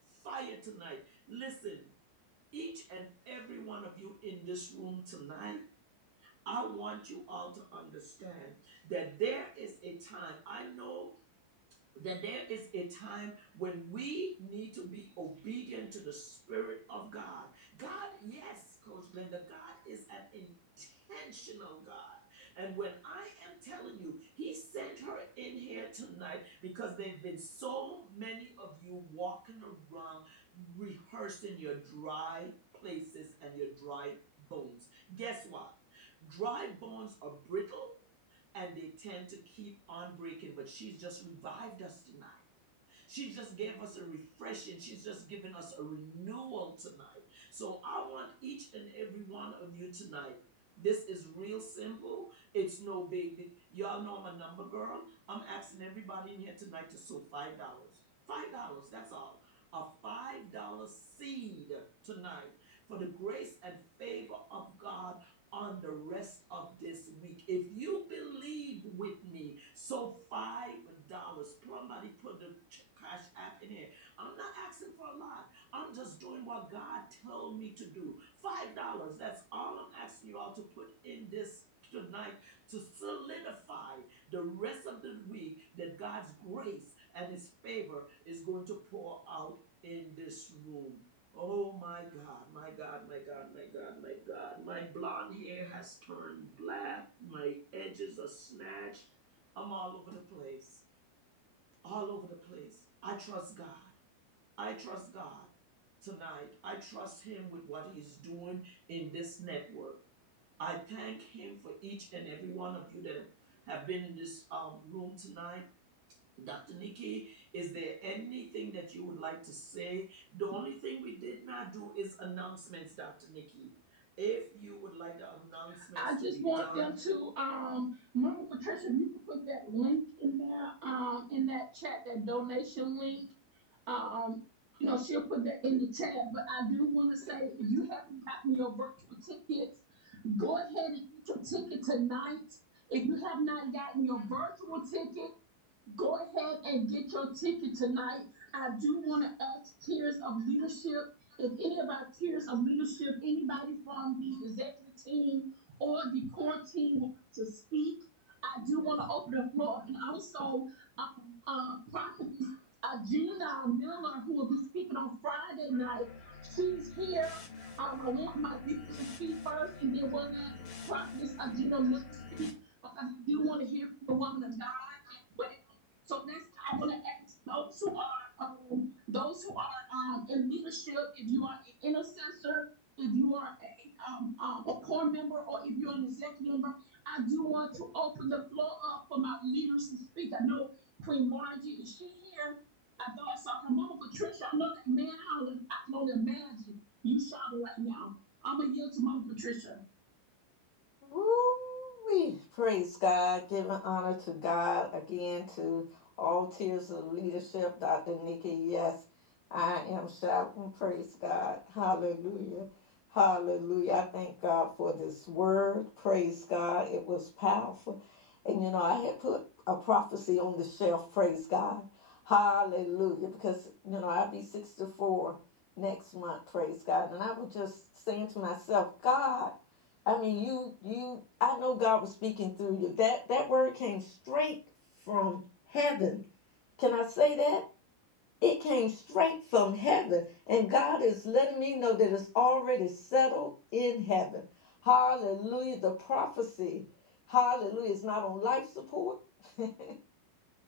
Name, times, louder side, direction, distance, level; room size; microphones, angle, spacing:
voice 1, 0.1-1.9 2.5-5.7 6.2-11.2 12.0-38.0 38.3-42.4 42.9-50.4 50.8-58.0 58.3-91.0 91.3-99.1 99.6-100.8 101.8-103.9 104.6-105.5 106.0-110.0 110.6-115.7 116.1-126.9 137.2-137.4 144.7-144.8 152.4-152.5 154.3-154.5 156.4-156.5 158.8-159.0 162.1-162.6 163.3-163.4 163.9-164.1 164.5-164.6 165.7-165.9 166.3-166.4 167.6-167.7 171.8-171.9 175.0-175.1, right 5 dB, 90° right, 1.7 m, -43 dB
voice 2, 126.0-127.9 128.1-133.2 133.9-134.4 134.8-138.9 139.2-139.6 140.0-142.4 142.9-145.3 145.9-151.0 151.4-155.4 155.8-157.1 157.3-157.9 158.4-162.5 162.8-166.0 166.5-167.4 167.8-170.5 170.8-172.0 172.4-172.5 172.9-175.5 176.1-177.2 177.5-178.8 179.1-182.6 183.0-186.7 187.1-190.7 191.0-192.5 193.0-196.7 197.0-198.1 198.4-199.8, right 3 dB, 70° right, 1.7 m, -35 dB
sound 1, 165.7-172.5, left 4 dB, 55° left, 3.0 m, -47 dB
voice 3, 201.1-205.9 206.2-208.9 209.5-212.7 213.1-219.4 219.7-225.3 225.8-227.8 228.1-229.5 230.1-234.6 235.1-235.4 235.7-236.2 236.8-237.6 238.4-244.4 244.8-246.8 247.3-249.2 249.4-250.0, left 4 dB, 80° left, 1.9 m, -31 dB
7.1 x 3.7 x 6.1 m
omnidirectional pair, 5.6 m